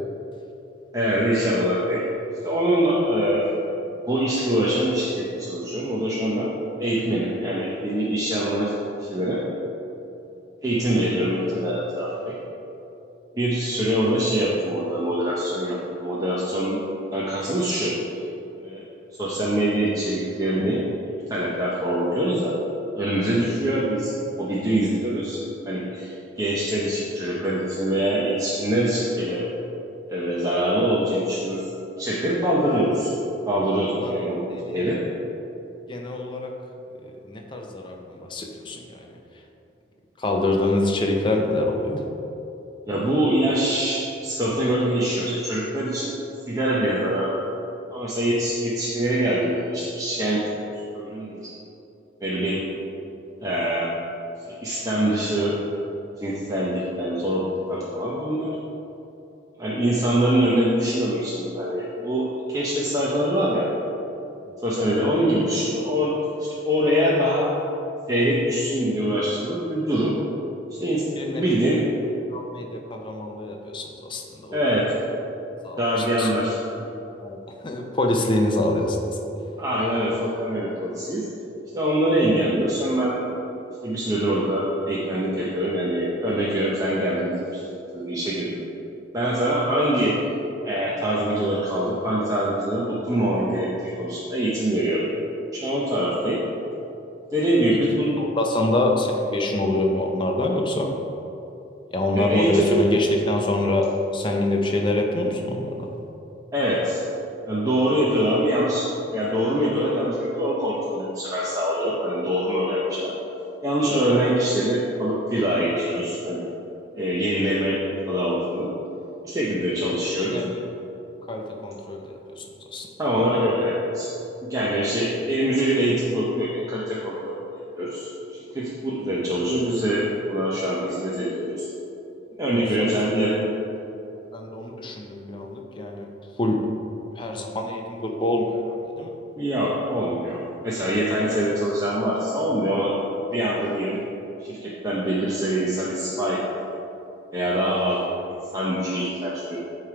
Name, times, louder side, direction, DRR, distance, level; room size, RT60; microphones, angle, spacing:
voice 1, 0.9-2.1 2.4-3.5 4.1-6.5 6.8-8.7 9.0-9.4 10.6-12.4 13.4-16.8 17.1-18.0 18.6-18.9 19.1-20.8 21.3-22.6 22.9-24.1 24.4-25.4 25.7-29.5 30.1-31.7 32.0-33.1 33.5-35.0 42.9-46.1 46.5-47.4 47.9-51.5 52.2-52.7 53.4-54.0 54.5-55.6 56.2-58.6 59.6-63.7 64.6-67.6 68.1-70.1 70.7-71.0 71.3-71.9 74.5-74.9 75.8-76.8 79.6-81.3 81.7-83.2 83.8-87.6 87.9-88.6 89.1-90.3 90.6-95.1 95.5-96.4 97.3-98.2 102.1-102.8 106.5-107.0 107.5-113.1 113.6-116.4 117.0-118.7 119.2-120.4 123.0-124.1 124.4-127.4 127.8-131.7 132.3-133.4 139.4-143.0 143.3-144.0 144.4-146.4 147.3-149.6, right 1 dB, 20° right, -7 dB, 0.6 m, -24 dB
voice 2, 35.9-36.5 37.3-39.1 40.2-42.0 71.2-71.4 72.3-74.6 75.6-75.8 76.2-76.3 77.2-77.4 77.6-79.0 97.7-97.8 98.2-100.9 101.9-105.9 119.8-120.6 121.3-122.4 122.7-122.9 132.8-133.0 134.3-136.1 136.4-136.6 137.2-139.1, left 1 dB, 25° left, 1 dB, 0.6 m, -25 dB
8.7 x 3.3 x 4.9 m, 2.9 s
head